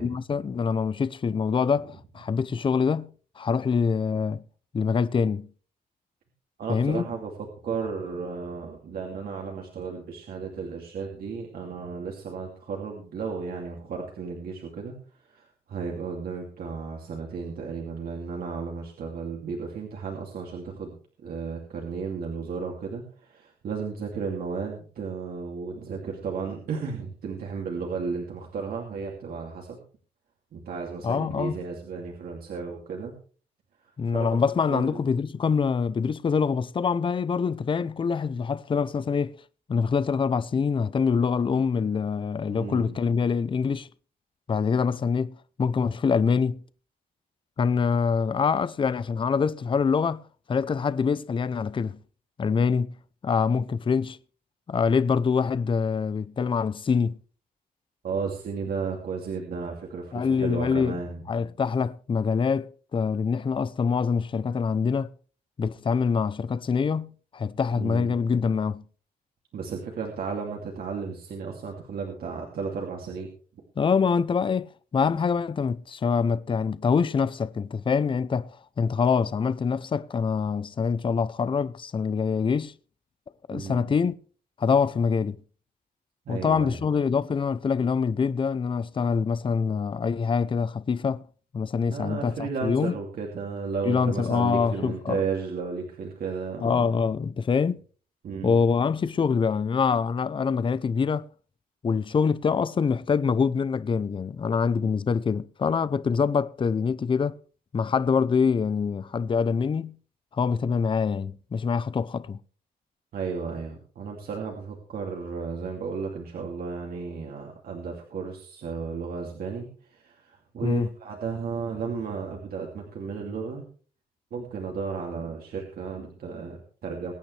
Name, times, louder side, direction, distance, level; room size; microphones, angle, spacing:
voice 1, 0.0-4.4 4.7-5.5 6.7-7.1 31.0-31.6 34.0-39.3 39.7-43.9 44.5-46.6 47.6-50.2 50.5-52.0 52.4-52.9 53.2-54.2 54.7-57.2 60.1-61.0 61.3-65.1 65.6-68.8 73.8-82.7 83.5-84.2 84.6-85.4 86.3-91.2 91.5-93.0 93.8-95.2 96.6-97.8 98.4-101.3 101.8-107.4 107.7-109.9 110.3-112.4 120.6-120.9, left 5 dB, 30° left, 0.5 m, -25 dB
voice 2, 6.6-7.3 7.6-15.0 15.3-29.8 30.5-33.1 34.1-34.3 34.7-35.0 42.5-43.0 58.0-61.2 67.7-68.2 69.5-73.3 83.5-83.9 86.3-86.8 91.8-96.9 98.2-98.6 104.8-104.9 113.1-123.6 124.3-127.1, right 5 dB, 70° right, 2.6 m, -34 dB
23.0 x 9.0 x 3.3 m
cardioid pair, 110°, 16 cm